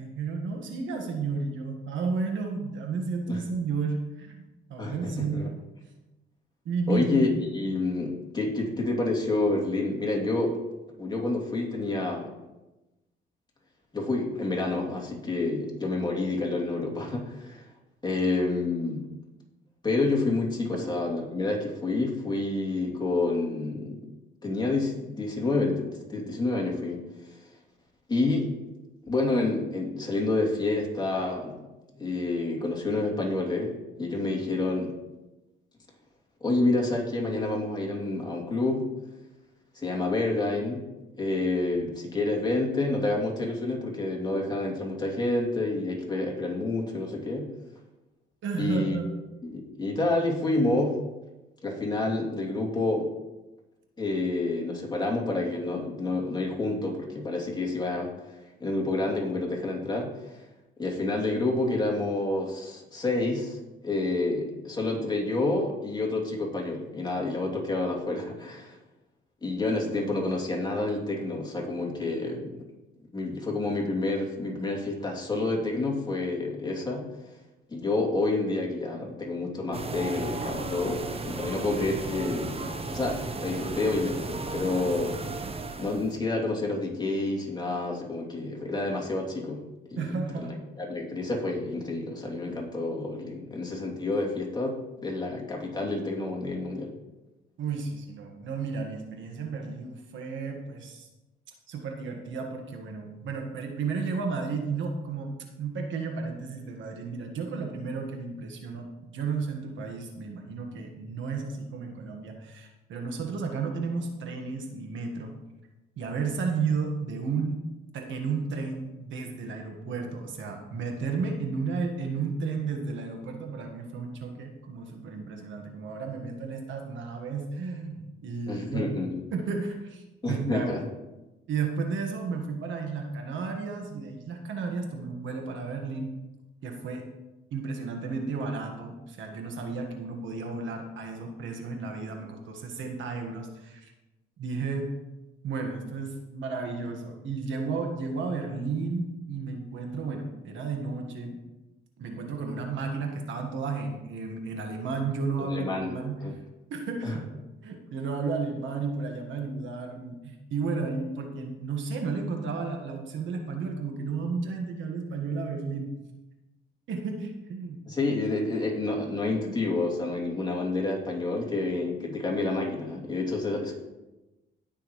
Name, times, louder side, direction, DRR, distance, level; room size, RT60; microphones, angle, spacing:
voice 1, 0.0-4.4 4.7-5.5 6.6-7.3 48.4-49.1 90.0-90.6 97.6-101.1 101.7-115.3 116.0-117.6 117.9-128.9 129.3-130.7 131.5-136.1 136.6-137.1 137.5-143.9 144.4-144.9 145.4-151.4 152.0-156.2 156.7-157.3 157.6-165.9 166.9-167.8, right 4 dB, 75° right, 3 dB, 1.6 m, -33 dB
voice 2, 4.8-5.5 6.9-10.6 11.0-12.3 13.9-17.6 18.0-19.1 19.8-24.0 24.4-27.4 28.1-28.5 29.1-31.6 32.0-34.9 36.4-38.9 39.7-40.9 41.2-47.5 48.6-49.0 49.4-50.9 51.6-53.1 54.0-60.4 60.8-68.8 69.4-72.6 73.1-77.0 77.7-85.3 85.8-89.6 89.9-94.8 95.0-96.9 128.5-129.2 130.2-130.8 155.5-155.9 156.2-156.3 157.0-157.2 167.9-173.7, left 2 dB, 20° left, -2 dB, 2.9 m, -29 dB
sound 1, 79.7-86.1, right 3 dB, 30° right, 1.0 m, -35 dB
17.5 x 6.4 x 3.2 m, 1.0 s
cardioid pair, 90°, 20 cm